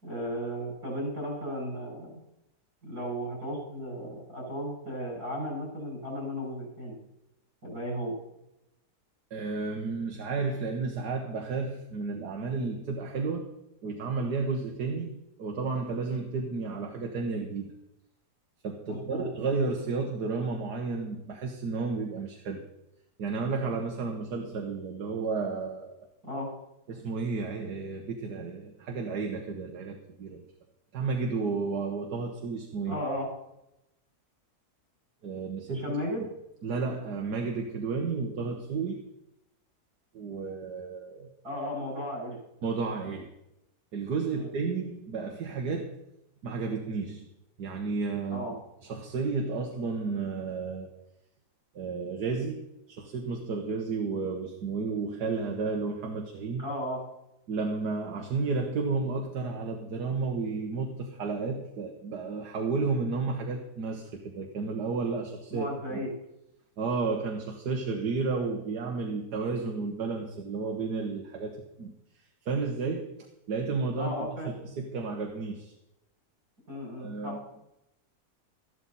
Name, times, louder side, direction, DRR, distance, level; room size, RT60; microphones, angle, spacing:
voice 1, 0.0-2.2 2.8-7.0 7.6-8.2 18.9-19.3 26.2-26.5 32.9-33.3 35.7-36.3 41.4-42.4 44.3-44.5 48.3-48.5 56.6-57.0 65.5-66.1 74.0-74.5 76.7-77.4, equal, 65° right, -3 dB, 7.3 m, -35 dB
voice 2, 9.3-13.5 13.8-17.7 18.6-22.6 23.2-26.0 26.9-30.5 30.9-33.0 35.2-36.0 36.6-39.0 40.1-41.3 42.6-43.3 43.9-46.0 46.4-47.3 47.6-51.0 51.7-52.6 52.9-56.6 57.5-66.0 66.8-71.9 72.5-73.2 73.5-75.7 77.0-77.4, right 4 dB, 85° right, 2 dB, 1.9 m, -32 dB
14.0 x 12.5 x 4.2 m, 0.86 s
omnidirectional pair, 1.7 m